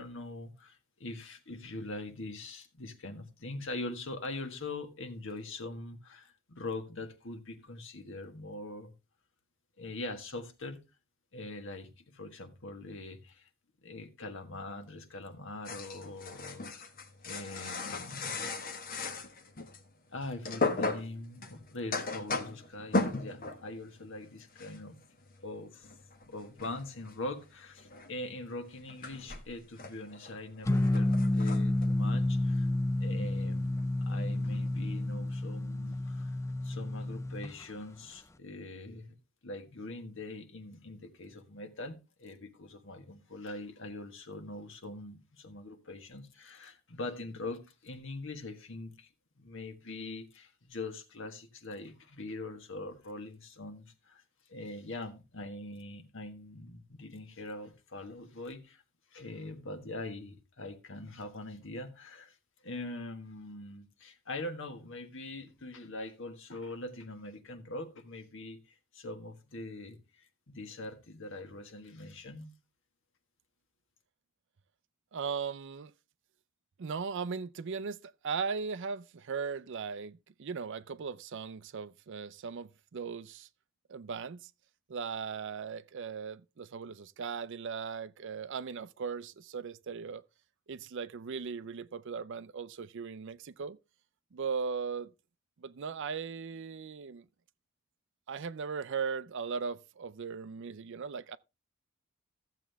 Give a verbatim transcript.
don't know if if you like this this kind of things. I also I also enjoy some rock that could be considered more uh, yeah softer, uh, like for example uh, uh, Calamar, Andres Calamaro. Um, ah, I forgot the name. Red Fabuloso Sky. Yeah, I also like this kind of of of bands in rock. Uh, in rock in English, uh, to be honest, I never heard uh, too much. Um, I maybe know some some agrupations uh, like Green Day in, in the case of metal, uh, because of my uncle. I, I also know some some agrupations, but in rock in English, I think maybe just classics like Beatles or Rolling Stones. Uh, yeah, I I didn't hear about Fall Out Boy, uh, but yeah, I I can have an idea. Um, I don't know. Maybe do you like also Latin American rock? Or maybe some of the these artists that I recently mentioned. Um, no, I mean, to be honest, I have heard like, you know, a couple of songs of uh, some of those uh, bands, like uh, Los Fabulosos Cadillac. Uh, I mean, of course, Soda Stereo. It's like a really, really popular band also here in Mexico. But but no, I I have never heard a lot of of their music. You know, like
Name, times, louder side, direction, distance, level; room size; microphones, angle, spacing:
voice 1, 0.0-8.9 9.8-10.8 11.3-13.5 13.8-16.9 17.2-18.4 20.1-25.0 25.4-25.9 26.3-32.7 33.0-33.8 34.0-36.4 36.6-39.1 39.4-49.1 49.4-54.2 54.5-58.8 59.1-62.4 62.6-72.5, left 2 dB, 60° left, 1.6 m, -43 dB
sound 1, 15.6-19.9 20.2-23.7 24.0-24.3 24.6-24.9 25.2-33.2 33.5-33.8 34.1-35.1, left 3 dB, 40° left, 1.3 m, -37 dB
sound 2, 30.7-37.5, left 1 dB, 15° left, 0.4 m, -30 dB
voice 2, 75.1-75.9 76.8-83.5 83.9-84.5 84.9-90.2 90.7-93.8 94.3-95.1 95.6-97.3 98.3-101.4, right 5 dB, 55° right, 0.5 m, -38 dB
14.5 x 7.4 x 3.4 m
head